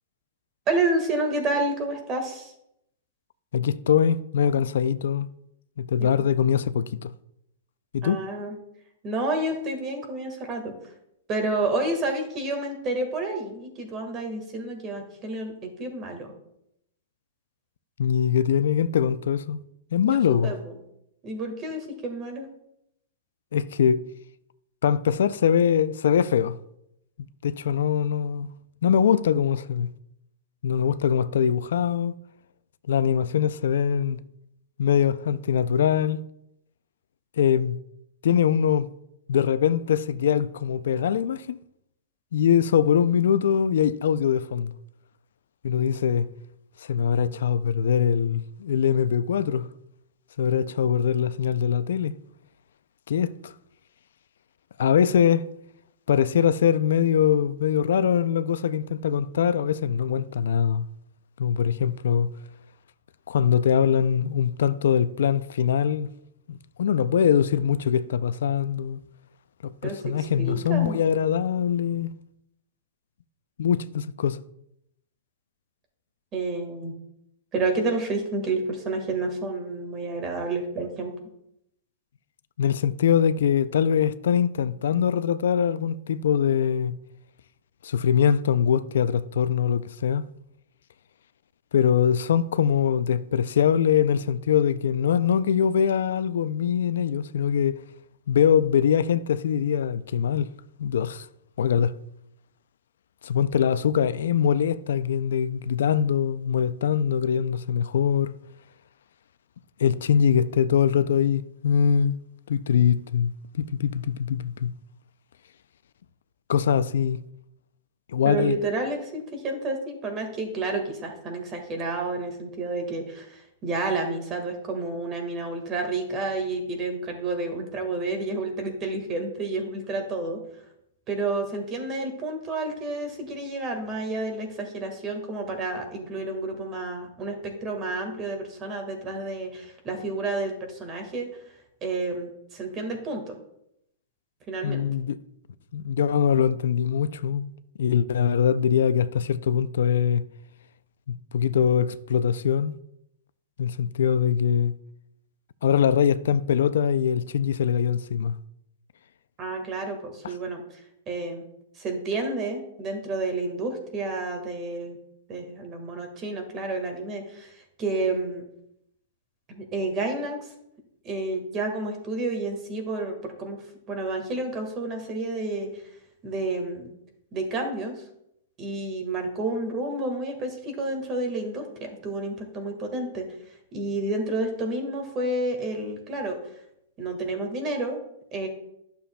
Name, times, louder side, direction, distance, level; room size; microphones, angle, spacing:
voice 1, 0.7-2.5 6.0-6.2 8.0-8.6 9.0-10.7 11.3-16.3 20.0-20.8 21.2-22.5 69.8-71.0 76.3-76.9 77.5-81.1 118.2-130.4 131.1-141.3 141.8-143.4 144.5-144.8 159.4-160.8 161.1-161.4 161.7-165.0 165.3-168.4 169.5-170.5 171.0-173.6 173.9-175.8 176.2-176.9 177.3-178.0 178.6-183.2 183.7-186.4 187.0-188.0 188.3-188.5, right 2 dB, 25° right, 1.6 m, -30 dB
voice 2, 3.5-5.3 5.8-7.1 7.9-8.2 18.0-19.6 19.9-20.5 23.5-24.0 24.8-26.6 27.4-28.5 28.8-29.9 30.6-32.2 32.9-34.2 34.8-36.2 37.4-37.8 38.2-38.9 39.3-41.6 42.3-44.7 45.6-46.3 46.8-49.7 50.4-52.1 53.1-53.5 54.8-55.5 56.1-60.9 61.4-62.3 63.3-66.1 66.5-69.0 69.6-72.1 73.6-74.4 82.6-86.9 87.8-90.2 91.7-97.8 98.3-100.5 100.8-101.3 101.6-101.9 103.2-108.3 109.8-112.2 112.5-114.7 116.5-117.2 118.1-118.6 144.6-145.2 145.7-147.5 147.8-150.2 151.1-152.7 153.6-154.7 155.6-158.4 160.2-160.3, left 8 dB, 80° left, 0.3 m, -22 dB
11.5 x 6.8 x 2.2 m
hypercardioid pair, 145°, 0 cm